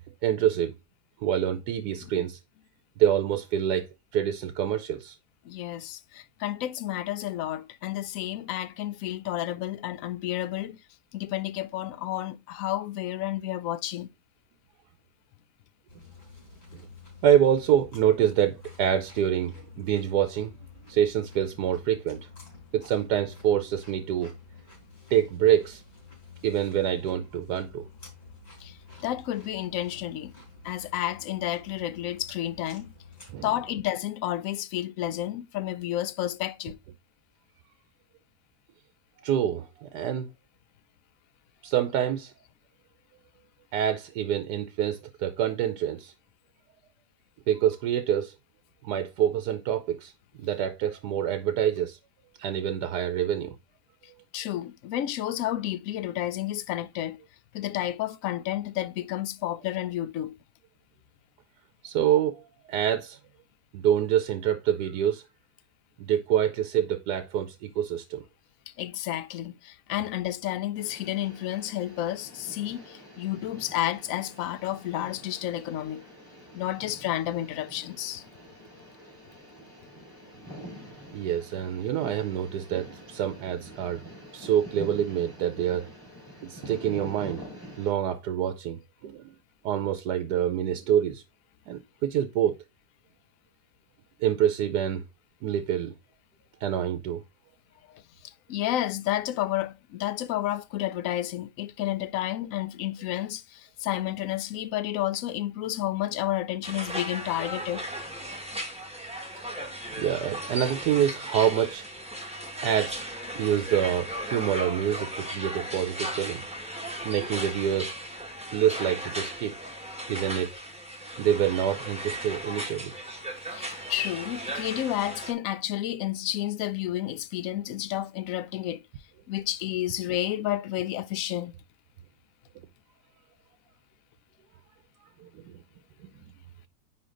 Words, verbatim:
intrusive, while on T V screens, they almost feel like traditional commercials. Yes, context matters a lot, and the same ad can feel tolerable and unbearable depending upon on how, where, and we are watching. I've also noticed that ads during binge watching sessions feels more frequent. It sometimes forces me to take breaks even when I don't want to. That could be intentionally, as ads indirectly regulate screen time. Thought it doesn't always feel pleasant from a viewer's perspective. True, and sometimes ads even influence the content trends because creators might focus on topics that attracts more advertisers and even the higher revenue. True, when shows how deeply advertising is connected to the type of content that becomes popular on YouTube. So ads don't just interrupt the videos, they quietly shape the platform's ecosystem. Exactly. And understanding this hidden influence help us see YouTube's ads as part of large digital economy, not just random interruptions. Yes, and you know, I have noticed that some ads are so cleverly made that they are stick in your mind long after watching, almost like the mini stories, and which is both impressive and little annoying too. Yes, that's a power that's a power of good advertising. It can entertain and influence simultaneously, but it also improves how much our attention is being targeted. Yeah, another thing is how much ads use the humor or music to create a positive feeling, making the viewers less likely to skip, even if they were not interested initially. True, creative ads can actually ins- change the viewing experience instead of interrupting it, which is rare but very efficient.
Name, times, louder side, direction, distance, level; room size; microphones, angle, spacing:
voice 1, 0.2-0.7 1.2-2.4 3.0-5.2 17.2-20.5 20.9-22.2 22.7-24.3 25.1-25.8 26.4-27.8 33.3-33.5 39.2-40.3 41.6-42.3 43.7-46.1 47.5-48.3 48.8-50.1 50.4-52.0 52.4-53.6 61.8-63.2 63.7-65.2 66.0-68.2 81.1-84.0 84.3-85.9 86.4-87.4 87.8-89.3 89.6-91.2 91.7-92.5 94.2-95.0 95.4-95.9 96.6-97.2 110.0-111.9 112.6-113.1 113.3-116.4 117.0-117.9 118.5-119.5 120.1-120.5 121.2-122.9 135.2-135.5, right 10 dB, 80° right, 1.2 m, -26 dB
voice 2, 5.4-10.8 11.1-14.1 28.6-28.8 29.0-30.3 30.6-32.9 33.4-36.8 54.3-57.2 57.5-60.4 68.8-76.0 76.5-78.2 97.9-107.8 123.5-128.8 129.3-131.5, left 13 dB, 70° left, 0.8 m, -31 dB
sound 1, 15.9-33.6, left 4 dB, 40° left, 3.9 m, -50 dB
sound 2, 70.7-87.9, equal, 20° left, 3.6 m, -46 dB
sound 3, 106.6-125.3, right 1 dB, 5° right, 1.0 m, -36 dB
9.6 x 3.2 x 3.8 m
omnidirectional pair, 1.8 m